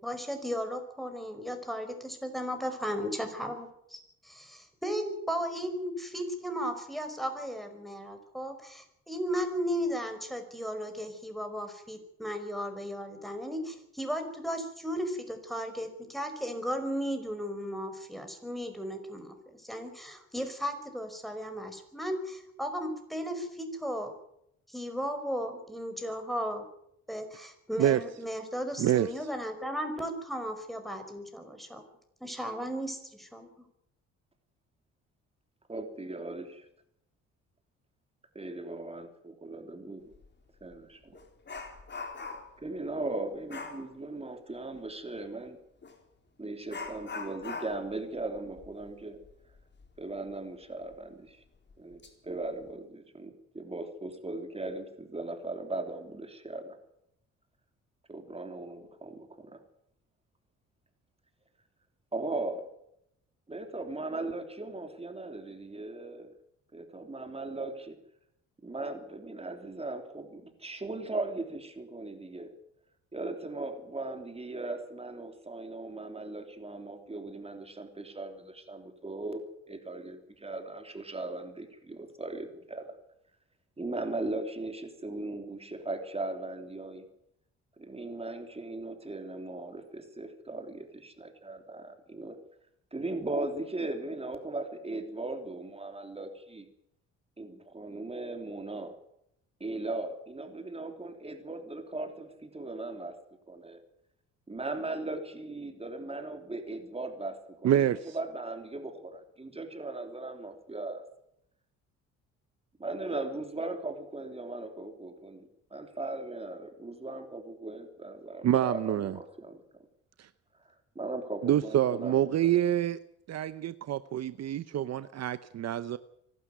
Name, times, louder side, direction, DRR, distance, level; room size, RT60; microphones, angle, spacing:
voice 1, 0.0-4.0 4.2-19.4 19.6-24.1 24.7-26.6 27.1-31.8 32.2-33.7, equal, ahead, 6 dB, 5.3 m, -35 dB
voice 2, 28.8-29.1 107.6-108.0 118.4-119.2 120.2-120.3 121.4-123.0 123.3-126.0, right 11 dB, 60° right, 14 dB, 0.8 m, -27 dB
voice 3, 35.7-36.7 38.3-40.1 40.6-41.2 42.6-45.6 46.4-49.2 50.0-51.4 51.8-56.8 58.1-59.6 62.1-62.7 63.5-66.3 66.7-68.0 68.6-72.5 73.1-83.0 83.8-87.1 87.8-92.4 92.9-96.7 97.4-99.0 99.6-103.2 103.5-103.8 104.5-111.0 112.8-119.6 120.9-122.5, right 2 dB, 20° right, 6 dB, 3.3 m, -38 dB
Dog, 40.1-40.3 40.7-42.6 43.5-43.9 45.8-46.0 46.7-50.0 50.3-50.4 50.9-51.0 51.7-52.1 52.5-52.7, left 4 dB, 35° left, 4.2 m, -42 dB
25.0 x 12.5 x 9.4 m, 0.77 s
cardioid pair, 90°, 30 cm